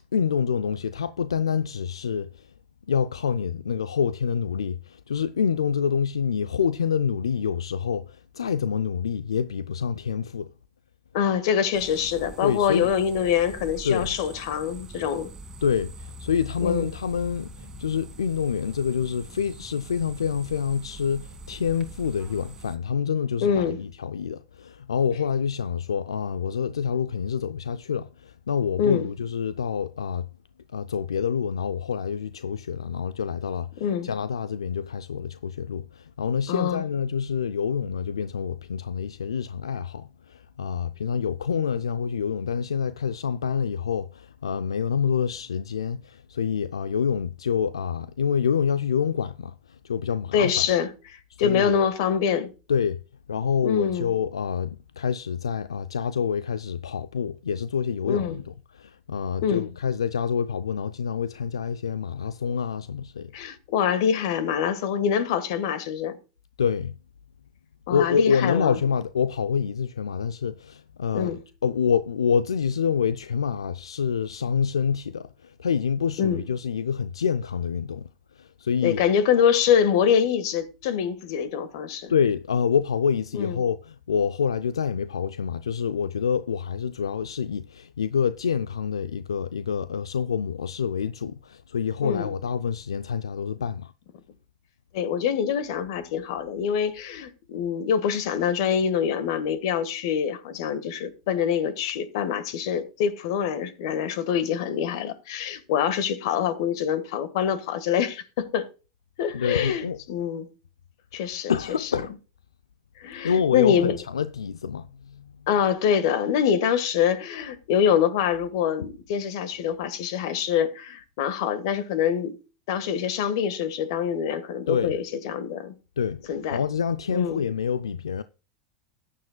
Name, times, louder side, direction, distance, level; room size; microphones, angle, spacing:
voice 1, 0.1-2.5 2.9-10.5 12.4-12.9 13.8-14.1 15.6-30.3 30.7-50.5 51.4-51.8 52.7-53.0 53.3-58.4 58.7-63.3 66.6-67.0 67.9-78.1 78.3-79.0 82.1-93.9 109.3-110.0 111.5-112.1 113.2-115.3 124.7-125.0 126.0-128.2, left 7 dB, 90° left, 0.4 m, -27 dB
voice 2, 11.1-15.3 16.6-16.9 23.4-23.8 28.8-29.1 33.8-34.1 36.5-36.8 50.3-52.5 53.6-54.1 58.0-58.4 59.4-59.7 63.3-66.2 67.9-68.7 71.1-71.4 76.2-76.4 78.8-82.1 83.3-83.6 92.0-92.3 94.9-108.7 109.2-110.5 111.1-111.5 113.0-114.0 115.5-122.4 122.7-125.7 126.3-126.6 127.1-127.4, left 8 dB, 65° left, 1.4 m, -25 dB
sound 1, 11.7-22.8, right 1 dB, 20° right, 1.8 m, -43 dB
14.5 x 9.9 x 2.3 m
hypercardioid pair, 100°, 3 cm